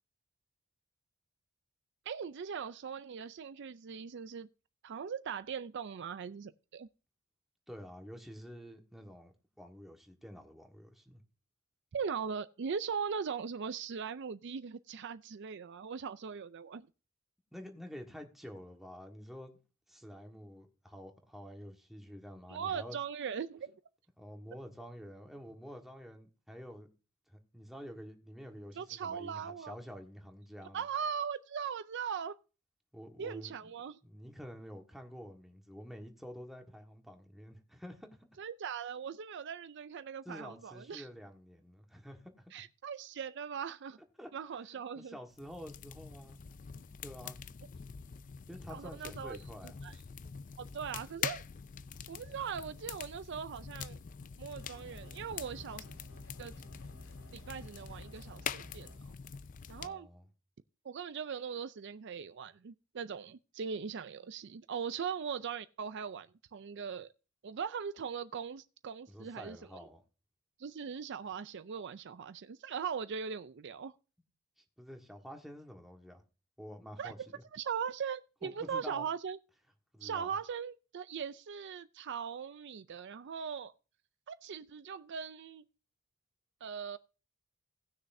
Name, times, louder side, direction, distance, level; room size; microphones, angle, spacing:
voice 1, 2.1-4.5 4.8-6.9 11.9-16.9 22.5-23.7 28.8-29.8 30.7-32.4 33.2-34.0 38.4-41.1 42.5-44.0 44.3-45.2 48.7-49.4 49.8-49.9 50.6-51.4 52.1-54.0 54.4-55.8 56.4-56.5 57.3-59.1 59.7-60.1 60.8-67.1 67.4-69.6 70.6-73.9 77.0-77.3 77.5-79.4 80.0-83.7 84.3-85.7 86.6-87.0, right 6 dB, 55° right, 0.4 m, -40 dB
voice 2, 7.7-11.2 17.5-19.6 19.9-23.0 24.2-26.9 27.3-30.8 32.9-33.5 34.0-38.3 40.2-42.5 44.2-44.3 44.7-46.4 47.0-47.4 48.5-49.7 59.8-60.3 69.1-70.0 74.8-76.2 76.6-77.4 78.4-79.1 79.9-80.4, equal, ahead, 1.5 m, -49 dB
sound 1, 45.4-59.9, left 7 dB, 40° left, 0.4 m, -45 dB
sound 2, 54.6-59.0, left 1 dB, 85° left, 5.9 m, -53 dB
18.0 x 6.4 x 2.7 m
head